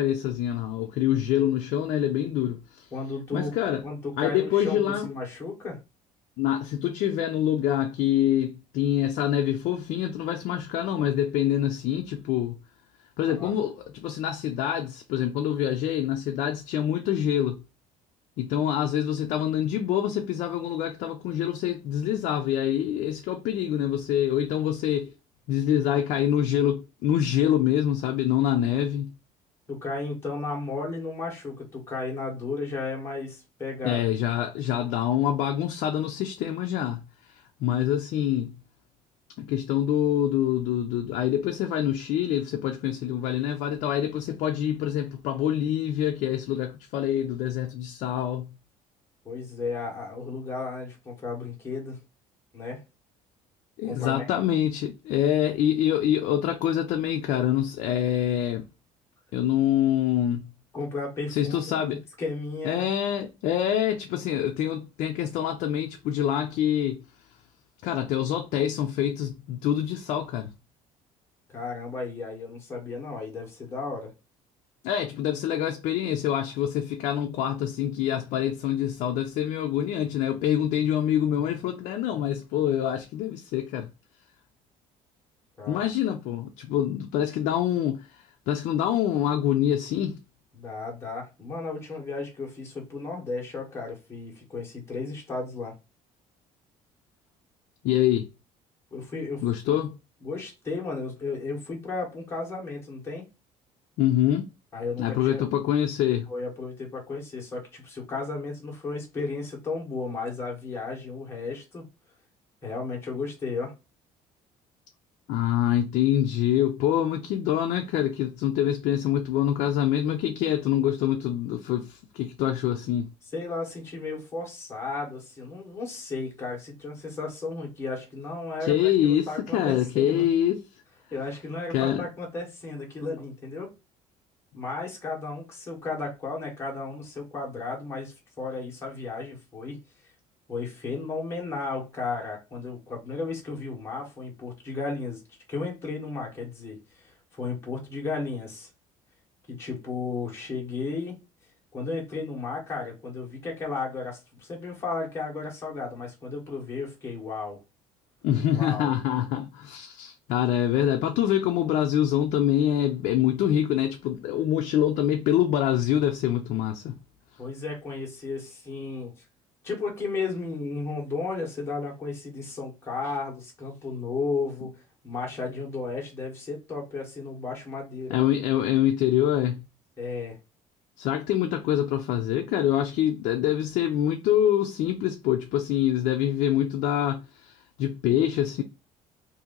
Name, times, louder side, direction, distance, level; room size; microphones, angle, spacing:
voice 1, 0.0-2.9 3.3-3.8 4.2-5.1 6.4-12.6 13.2-17.6 18.4-25.1 25.5-29.1 33.8-37.0 37.3-38.6 39.4-48.5 53.8-58.7 59.3-60.4 61.3-62.0 62.6-67.0 67.8-70.5 74.8-83.9 85.7-90.2 97.8-98.3 99.4-100.0 104.0-104.5 105.0-106.3 115.3-123.1 128.6-130.6 131.7-132.1 158.2-167.0 178.1-179.6 181.0-188.6, left 11 dB, 70° left, 0.5 m, -25 dB
voice 2, 2.9-3.6 3.8-5.8 13.3-13.5 29.7-34.0 49.2-52.0 52.5-52.8 53.8-54.3 60.7-62.9 71.5-74.1 85.6-85.9 90.5-95.7 98.9-99.8 100.2-103.3 104.7-105.4 106.3-111.8 112.6-113.7 123.3-130.2 131.1-133.7 134.6-139.8 140.5-148.7 149.5-151.2 151.7-157.6 158.5-158.9 167.4-169.1 169.6-178.2 180.0-180.4, left 4 dB, 20° left, 1.4 m, -34 dB
2.8 x 2.7 x 3.7 m
cardioid pair, 160°, 13 cm